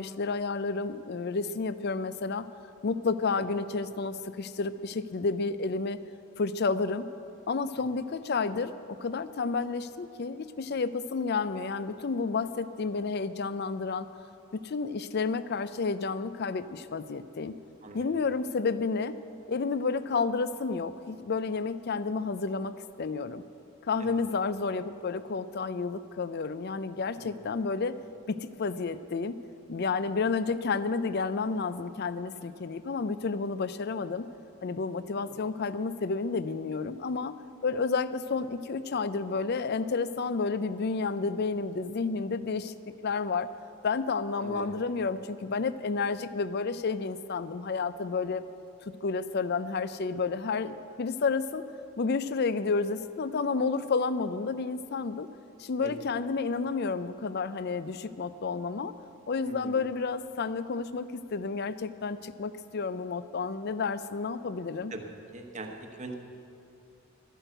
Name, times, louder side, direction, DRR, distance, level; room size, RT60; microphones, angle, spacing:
voice 1, 0.0-2.5 2.8-6.0 6.4-7.1 7.5-14.1 14.6-17.5 17.9-19.2 19.5-23.4 23.8-28.0 28.3-29.4 29.7-34.3 34.6-37.4 37.6-42.8 43.0-43.5 43.8-48.4 49.0-51.7 52.0-55.3 55.6-58.9 59.3-64.9, left 4 dB, 50° left, 14 dB, 0.4 m, -31 dB
voice 2, 65.3-66.1, right 2 dB, 35° right, 3 dB, 1.1 m, -40 dB
13.0 x 9.2 x 7.8 m, 2.6 s
head